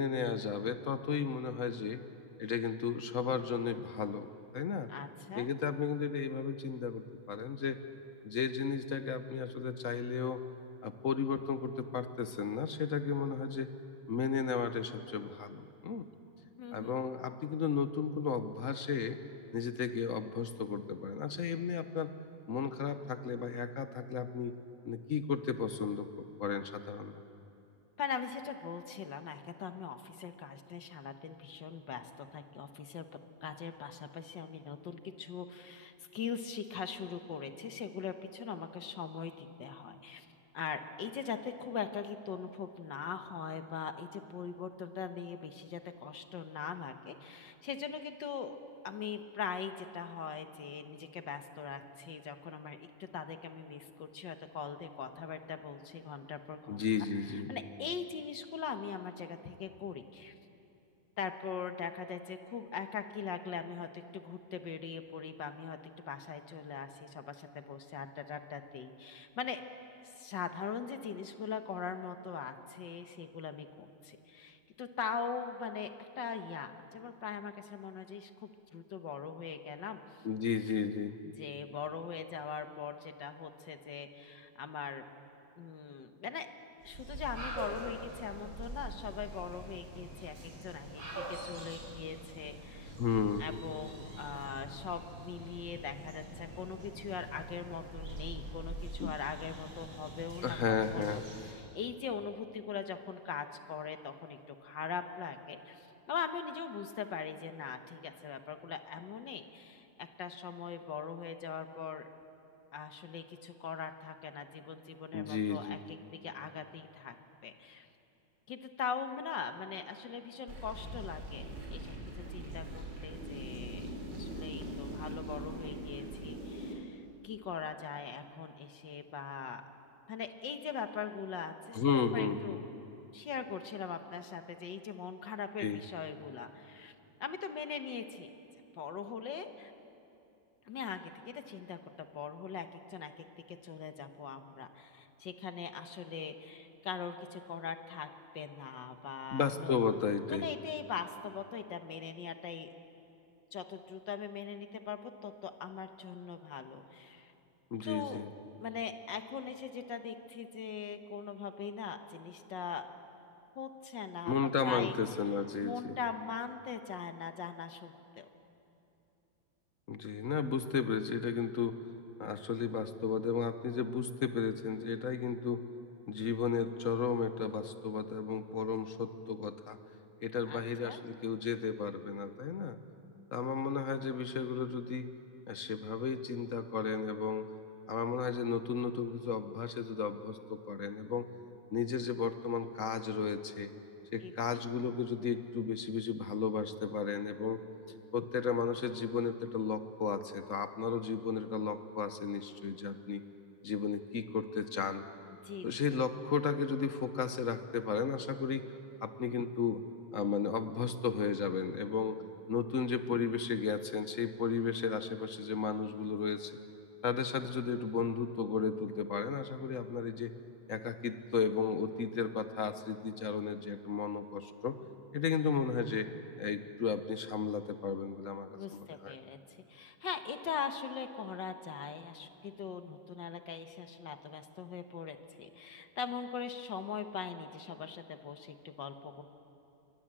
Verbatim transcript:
নেওয়া যাবে ততই মনে হয় যে এটা কিন্তু সবার জন্য ভালো, তাই না? আচ্ছা। এক্ষেত্রে আপনি কিন্তু এটা এইভাবে চিন্তা করতে পারেন যে, যে জিনিসটাকে আপনি আসলে চাইলেও আ পরিবর্তন করতে পারতেছেন না, সেটাকে মনে হয় যে মেনে নেওয়াটাই সবচেয়ে ভালো। হুম? হুম, হুম। এবং আপনি কিন্তু নতুন কোনো অভ্যাসে নিজে থেকে অভ্যস্ত করতে পারেন। আচ্ছা এমনি আপনার মন খারাপ থাকলে বা একা থাকলে আপনি মানে কি করতে পছন্দ ক করেন সাধারণত? মানে আমি যেটা বলছিলাম, একে তো আমি অফিসের কাজ নিয়ে সারাদিন ভীষণ ব্যস্ত থাকি। অফিসের প কাজের পাশাপাশি আমি নতুন কিছু স্কিলস শিখা শুরু করেছি। সেগুলোর পিছনে আমাকে সময় দিতে হয়। আর এই যে যাতে খুব একাকিত্ব অনুভব না হয় বা এই যে পরিবর্তনটা নিয়ে বেশি যাতে কষ্ট না লাগে, সেজন্য কিন্তু আমি প্রায়ই যেটা হয় যে নিজেকে ব্যস্ত রাখছি। যখন আমার একটু তাদেরকে আমি মিস করছি, হয়তো কল দিয়ে কথাবার্তা বলছি ঘন্টার পর জি, ঘন্টা। জি, জি। মানে এই জিনিসগুলো আমি আমার জায়গা থেকে করি। তারপর দেখা যায় যে খুব একাকী লাগলে আমি হয়তো একটু ঘুরতে বেরিয়ে পড়ি বা আমি হয়তো একটু বাসায় চলে আসি। সবার সাথে বসে আড্ডা-টাড্ডা দেই। মানে সাধারণ যে জিনিসগুলা করার মতো আছে সেগুলো আমি করছি। কিন্তু তাও মানে একটা ইয়া যেমন প্রায় আমার কাছে মনে হয় যে ইস খুব দ্রুত বড় হয়ে গেলাম। জি, জি, জি। যে বড় হয়ে যাওয়ার পর যেটা হচ্ছে যে আমার উম মানে শুধু যে আমি বড় হয়ে গেছি এমন তো না। সবাই বড় হয়ে গিয়েছে। একেকজন একেক দিকে চলে গিয়েছে হুম। এবং আ সব মিলিয়ে দেখা যাচ্ছে কোনো কিছু আর আগের মতো নেই। কোনো কিছু আর আগের মতো হবেও না হ্যাঁ, কখনো। হ্যাঁ। এই যে অনুভূতিগুলা যখন কাজ করে তখন একটু খারাপ লাগে। এবং আমি নিজেও বুঝতে পারি যে না ঠিক আছে ব্যাপারগুলো এমনই। একটা সময় বড় হয়ে যাওয়ার পর আসলে কিছু করার থাকে না। জীবন জীবনের জি, মতো জি। একেক দিকে আগাতেই থাকবে। কিন্তু তাও না মানে আসলে ভীষণ কষ্ট লাগে এইসব কিছু চিন্তা করতে যে আসলে এই তো ভালো বড় হয়ে গিয়েছি। কি করা যায় এখন এসে বা মানে এই যে ব্যাপারগুলা আছে সে হুম, ব্যাপারে হুম, একটু হুম। শেয়ার করছিলাম আপনার সাথে যে এই যে মন খারাপের জি। বিষয়গুলা। আমি তো মেনে নিয়েছি যে বড় হলে আমি আগে থেকে এটা চিন্তা করতাম। বড় হলে একেকজন একেক দিকে চলে যাবো আমরা। সেখানে আসলে কারোর কিছু করার থাকবে না বা ন বাস্তবতা এটাই। মানে এটাই বাস্তবতা, এটা মেনে নেয়াটাই যত দ্রুত আমি মেনে নিতে পারবো তত আমার জন্য ভালো। তো জি, জি। মানে এখন এসে যেটা দেখছি যে কোনোভাবেই না জিনিসটা হচ্ছে না বা মনটা ট্রাই মানতেছে না। জি, জি। মনটা মানতে চায় না জানা সত্ত্বেও। জি, না বুঝতে পেরেছি। এটা কিন্তু আসলেই বাস্তবতা এবং আপনি যে বুঝতে পেরেছেন যে এটাই কিন্তু জীবনের চরম একটা বাস্তবতা এবং পরম সত্য কথা। এটার বাহিরে আচ্ছা। আসলে কেউ যেতে পারবে না, তাই না? তো আমার মনে হয় যে বিষয়গুলো যদি আ সেভাবেই চিন্তা করেন এবং আমার মনে হয় যে নতুন, নতুন কিছু অভ্যাসে যদি অভ্যস্ত করেন এবং নিজের যে বর্তমান কাজ রয়েছে, সেই জি, জি। কাজগুলোকে যদি একটু বেশি, বেশি ভালোবাসতে পারেন এবং প্রত্যেকটা মানুষের জীবনের তো একটা লক্ষ্য আছে। তো আপনারও জীবনের একটা লক্ষ্য আছে নিশ্চয়ই যে আপনি জীবনে কি করতে চান। জি, তো জি। সেই লক্ষ্যটাকে যদি ফোকাসে রাখতে পারেন আশা করি আপনি কিন্তু আ মানে অভ্যস্ত হয়ে যাবেন এবং নতুন যে পরিবেশে গেছেন সেই পরিবেশের আশেপাশে যে মানুষগুলো রয়েছে তাদের সাথে যদি একটু বন্ধুত্ব গড়ে তুলতে পারেন আশা করি আপনার এই যে একাকিত্ব এবং অতীতের কথা স্মৃতিচারণের যে একটা মনোকষ্ট এটা কিন্তু মনে হয় যে একটু আপনি সামলাতে পারবেন বলে আমার কাছে বুঝতে মনে হয়। পেরেছি। হ্যাঁ, এটা আসলে করা যায়। আস কিন্তু নতুন এলাকায় এসে আসলে এত ব্যস্ত হয়ে পড়েছি। তেমন করে সময় পাইনি যে সবার সাথে বসে একটু গল্প করব।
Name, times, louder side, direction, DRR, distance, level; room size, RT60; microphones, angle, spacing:
voice 1, 0.0-2.0 2.4-4.3 4.5-4.9 5.3-7.8 8.2-10.4 10.8-13.7 14.1-16.0 16.7-19.2 19.5-22.1 22.5-24.5 24.8-27.2 56.7-57.5 80.2-81.2 93.0-93.5 99.0-99.2 100.4-101.2 115.1-115.8 131.7-132.6 135.6-135.8 149.3-150.5 157.7-158.3 164.2-166.0 169.9-171.8 172.2-175.6 176.1-179.8 180.2-182.8 183.3-185.1 185.5-187.5 187.9-191.3 191.7-193.7 194.1-197.6 198.1-203.2 203.6-205.1 205.6-208.7 209.0-209.8 210.1-212.2 212.5-216.5 217.0-220.3 220.7-224.8 225.1-226.1 226.4-229.1, left 6 dB, 50° left, 10 dB, 1.2 m, -34 dB
voice 2, 4.9-5.5 16.6-16.9 28.0-33.1 33.4-40.3 40.5-48.6 48.8-56.8 57.1-60.3 61.2-69.6 70.0-80.0 81.4-85.0 85.6-86.5 86.8-92.9 93.4-112.1 112.7-117.2 117.4-117.9 118.5-123.9 124.1-129.6 130.1-131.8 132.1-132.6 133.1-136.9 137.2-138.3 138.8-139.7 140.7-152.7 153.5-157.3 157.8-158.2 158.6-162.8 163.6-164.3 164.7-165.0 165.6-168.3 180.5-181.0 194.2-194.6 205.4-206.0 228.5-229.4 229.7-239.2, left 7 dB, 70° left, 8 dB, 1.9 m, -41 dB
sound 1, 86.8-101.7, right 1 dB, 85° right, 5.5 m, -45 dB
sound 2, 120.5-126.7, right 1 dB, 65° right, 4.7 m, -42 dB
27.5 x 23.0 x 7.5 m, 2.8 s
omnidirectional pair, 2.1 m